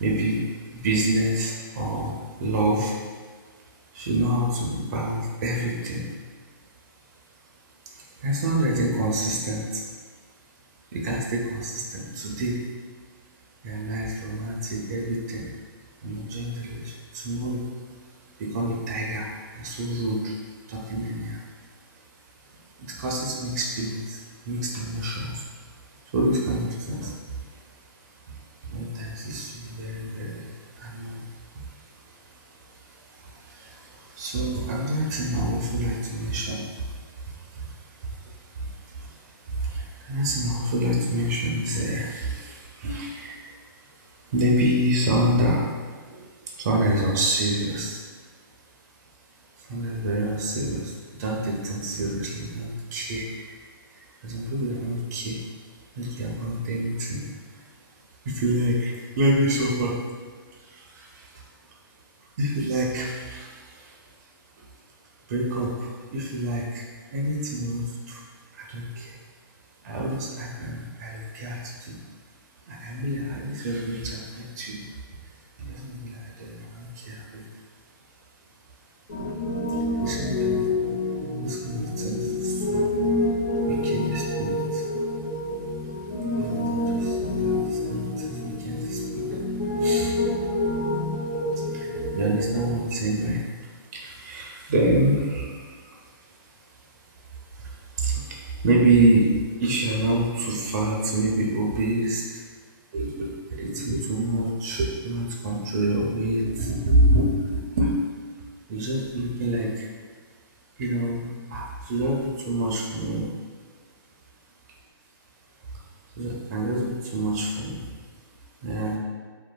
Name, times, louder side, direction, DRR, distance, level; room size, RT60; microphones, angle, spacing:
voice 1, 0.0-0.4 0.7-2.9 3.9-6.0 8.2-9.7 10.9-12.6 13.6-15.4 16.0-17.7 18.4-19.3 19.6-20.3 20.7-21.4 22.8-24.2 24.5-25.3 26.1-27.1 28.6-30.5 30.8-31.2 34.2-36.6 40.0-43.4 44.3-45.7 46.1-46.2 46.6-48.0 49.7-50.9 51.2-53.2 54.2-55.4 56.0-57.2 58.3-59.9 62.4-63.5 65.3-66.8 67.1-68.2 68.7-69.1 69.8-71.6 71.9-72.0 72.7-74.8 75.6-77.4 80.0-80.6 81.4-82.8 83.7-84.6 86.4-87.6 87.9-88.1 88.6-89.3 89.8-90.1 91.7-93.4 93.9-95.6 98.0-99.3 99.6-102.2 102.9-108.0 108.7-109.9 110.8-113.3 116.2-117.8 118.6-119.0, right 1 dB, 45° right, -2 dB, 0.4 m, -26 dB
Piano, 79.1-92.8, left 2 dB, 60° left, 0.7 m, -27 dB
3.0 x 2.2 x 2.2 m, 1.6 s
hypercardioid pair, 160°, 12 cm